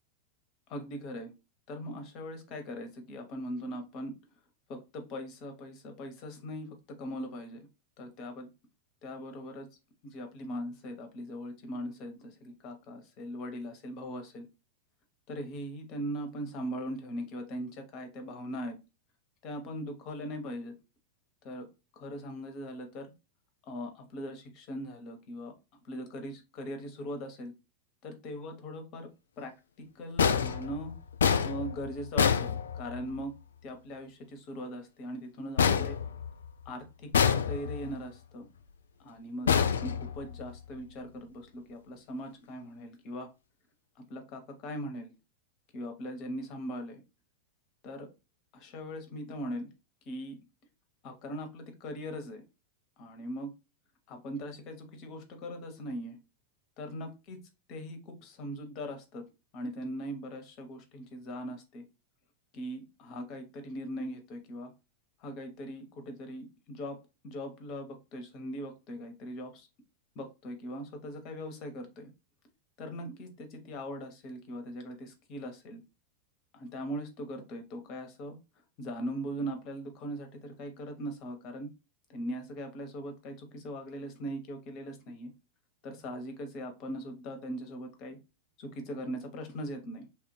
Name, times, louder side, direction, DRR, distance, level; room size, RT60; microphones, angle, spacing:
voice 1, 0.7-1.3 1.7-4.1 4.7-7.7 8.0-8.5 9.0-9.7 10.0-14.5 15.3-18.8 19.4-20.7 21.4-21.7 21.9-23.1 23.6-25.5 25.8-27.5 28.0-29.1 29.4-30.9 31.4-33.3 33.6-36.0 36.6-38.5 39.0-43.3 44.0-45.1 45.7-47.0 47.8-48.1 48.5-49.7 50.1-50.4 51.0-52.4 53.0-53.5 54.1-56.2 56.8-57.4 57.7-59.2 59.5-61.8 62.5-64.7 65.2-67.0 67.2-69.7 70.1-72.1 72.8-75.8 76.5-78.4 78.8-81.7 82.1-85.3 85.8-88.2 88.6-90.1, equal, 40° left, 6 dB, 0.9 m, -40 dB
Lift Door bangs, 30.2-33.2 35.6-36.7 37.1-38.0 39.5-40.6, left 7 dB, 65° left, 0.3 m, -27 dB
3.2 x 2.5 x 3.1 m, 0.28 s
figure-of-eight pair, 90°, 0 cm